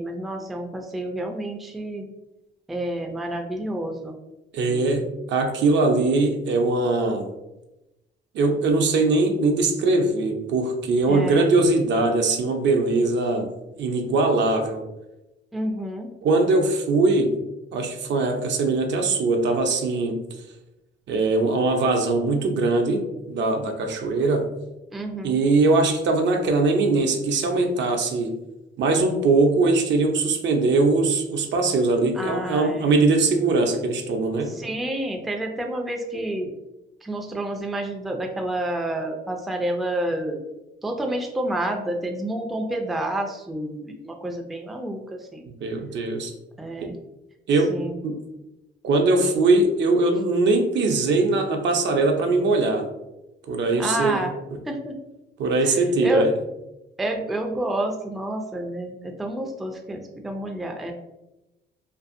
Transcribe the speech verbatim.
Mas, nossa, é um passeio realmente é, maravilhoso. É, aquilo ali é uma. Eu, eu não sei nem, nem descrever, porque é uma É, grandiosidade, assim, uma beleza inigualável. uhum, Quando eu fui, acho que foi uma época semelhante à sua, tava assim, é, uma vazão muito grande da, da cachoeira, uhum, e eu acho que estava naquela, na iminência, que se aumentasse mais um pouco, eles teriam que suspender os, os passeios ali. É, uma- é uma ai. medida de segurança que eles tomam, né? Sim, teve até uma vez que, que mostrou umas imagens da- daquela passarela totalmente tomada, até desmontou um pedaço, uma coisa bem maluca, assim. Meu Deus. É, Eu, sim. quando eu fui, eu, eu nem pisei na, na passarela para me molhar. Por aí você, Ah, por aí você eu, tira. é, eu gosto, nossa, né? É tão gostoso que eles ficam molhados.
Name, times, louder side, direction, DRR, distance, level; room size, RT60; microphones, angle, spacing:
voice 1, 0.0-2.0 2.7-4.1 11.1-11.5 15.5-16.1 24.9-25.4 32.1-33.0 34.5-36.5 37.0-40.4 40.8-45.4 46.6-47.0 47.7-48.0 53.8-54.3 54.6-54.9 55.6-56.3 57.0-60.9, right 1 dB, ahead, 3 dB, 0.3 m, -29 dB
voice 2, 4.5-7.3 8.3-13.5 13.8-14.8 16.2-17.3 17.7-20.2 21.1-24.5 25.2-28.4 28.8-34.5 45.6-46.3 46.8-46.9 47.5-47.7 48.0-48.2 48.8-52.9 53.4-54.2 55.4-56.3, right 3 dB, 65° right, 4 dB, 0.5 m, -21 dB
2.6 x 2.5 x 2.5 m, 0.95 s
cardioid pair, 90°, 20 cm